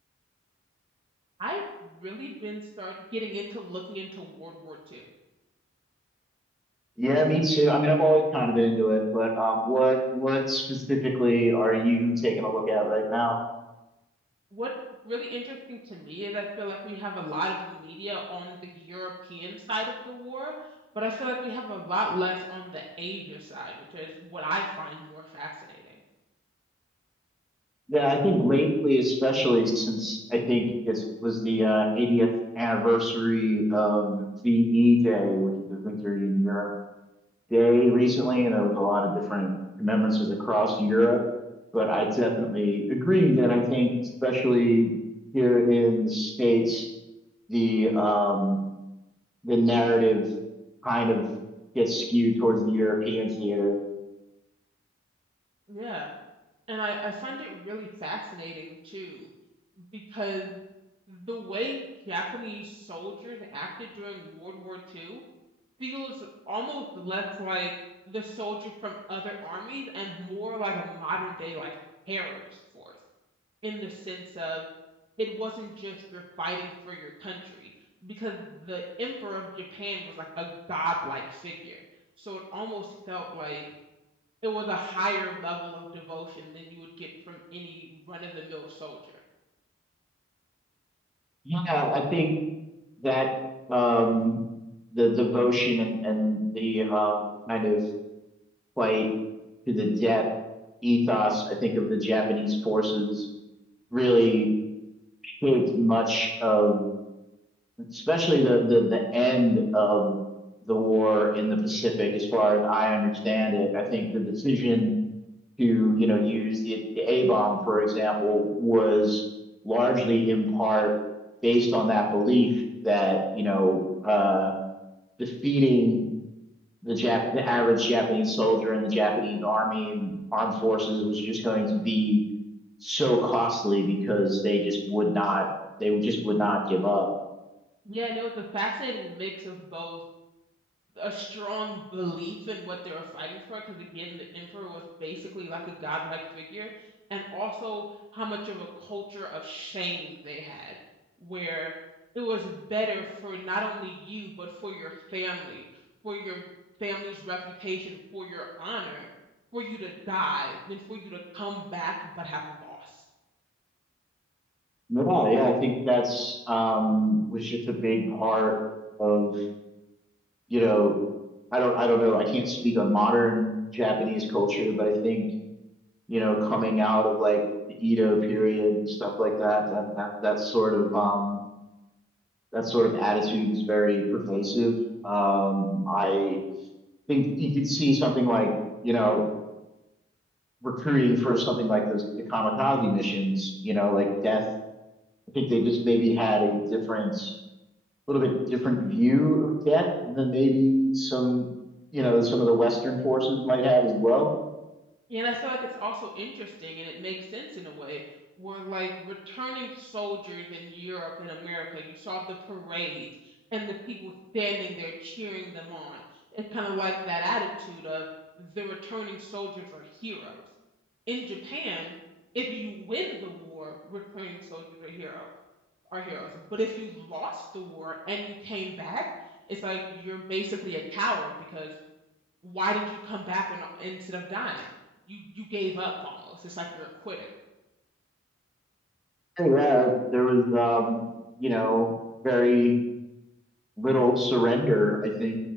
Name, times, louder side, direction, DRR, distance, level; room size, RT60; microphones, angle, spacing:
voice 1, 1.4-5.0 14.5-14.7 15.0-20.5 20.9-25.8 55.7-56.1 56.7-59.3 59.8-60.6 61.1-65.2 65.8-67.7 68.1-71.7 72.1-72.8 73.6-74.6 75.2-77.7 78.0-81.8 82.2-83.6 84.4-89.0 137.8-140.0 141.0-147.8 148.1-150.7 151.2-151.7 152.1-155.6 156.0-156.4 156.8-159.1 159.5-163.0 205.1-208.0 208.4-216.0 216.3-218.0 218.4-220.3 221.1-221.9 222.3-225.3 225.9-229.0 229.5-231.8 232.4-234.7 235.1-237.3, right 1 dB, 25° right, -1 dB, 1.4 m, -35 dB
voice 2, 7.0-13.4 27.9-32.3 32.6-36.7 37.5-39.5 39.8-41.2 41.7-43.9 44.2-44.9 45.3-46.9 47.5-48.6 49.4-50.3 50.8-51.2 51.7-53.8 91.5-92.3 93.0-93.3 93.7-94.4 94.9-97.8 98.8-99.1 99.7-100.2 100.8-103.3 103.9-104.5 105.2-106.8 107.9-110.2 110.7-114.9 115.6-119.2 119.6-120.9 121.4-122.5 122.8-124.5 125.2-126.1 126.8-132.2 132.8-135.5 135.8-137.1 164.9-168.6 169.0-169.3 170.5-171.0 171.5-175.3 176.1-177.4 177.8-181.4 182.5-184.8 185.0-186.4 187.1-188.5 188.8-189.2 190.6-192.0 192.3-194.4 195.3-197.3 198.1-201.5 201.9-204.3 239.4-241.0 241.4-241.9 242.2-242.7 243.8-245.4, equal, ahead, -2 dB, 2.0 m, -24 dB
9.4 x 6.9 x 9.0 m, 0.99 s
head